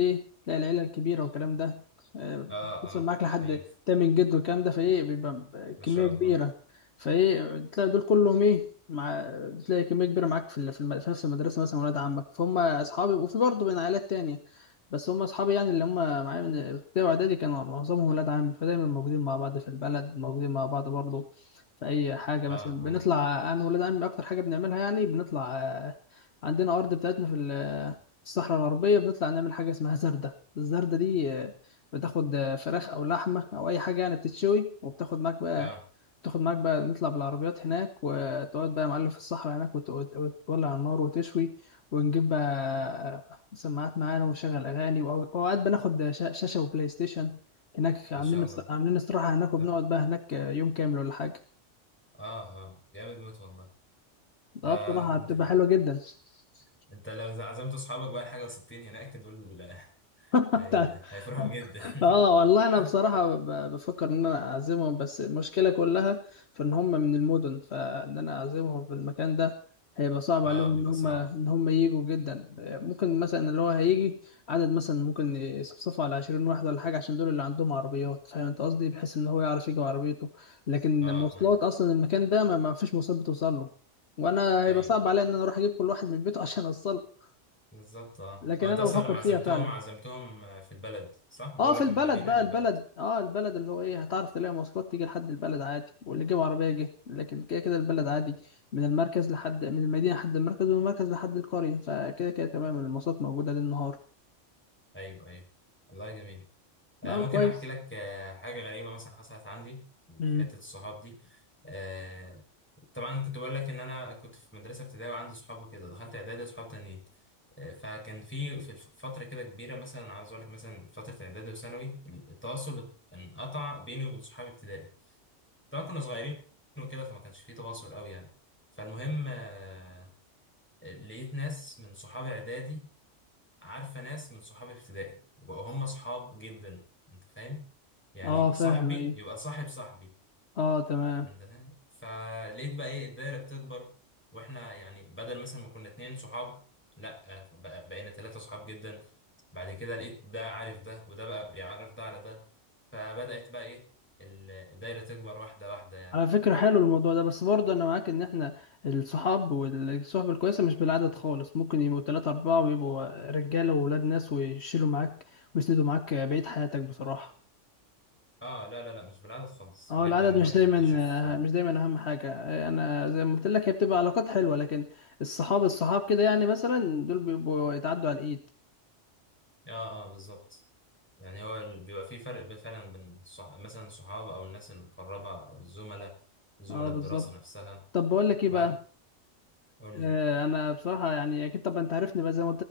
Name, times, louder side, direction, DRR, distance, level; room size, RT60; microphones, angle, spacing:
voice 1, 0.0-1.8 2.1-2.5 2.9-21.5 21.8-28.0 28.2-31.5 31.9-35.7 36.2-43.2 43.5-47.4 47.7-51.4 54.6-56.6 60.3-61.5 61.8-69.6 70.0-83.7 84.2-87.1 88.4-89.7 91.6-104.0 107.0-107.5 110.2-110.5 138.2-139.1 140.6-141.3 156.1-167.3 169.9-178.4 186.7-187.3 187.9-188.8 189.9-192.6, left 6 dB, 60° left, 8 dB, 1.3 m, -28 dB
voice 2, 2.5-3.1 3.4-3.6 5.8-6.4 22.5-23.0 35.6-35.8 48.1-48.7 49.6-49.7 52.2-53.7 54.6-55.5 56.9-59.9 60.2-62.2 62.8-62.9 70.4-71.3 81.0-81.5 84.7-84.9 87.7-92.7 104.9-105.5 105.9-106.4 107.0-112.4 112.9-117.0 117.6-124.9 125.7-126.4 126.8-128.3 128.8-130.1 130.8-132.9 133.6-136.8 137.1-137.7 138.1-140.1 141.2-141.8 142.0-143.9 144.3-146.6 147.0-149.1 149.5-152.4 152.9-153.8 154.2-156.2 168.4-171.4 179.6-180.6 181.2-186.1 186.6-187.8 188.5-188.7 189.8-190.1, left 1 dB, 10° left, 1 dB, 5.9 m, -40 dB
19.5 x 14.5 x 4.1 m, 0.43 s
omnidirectional pair, 1.2 m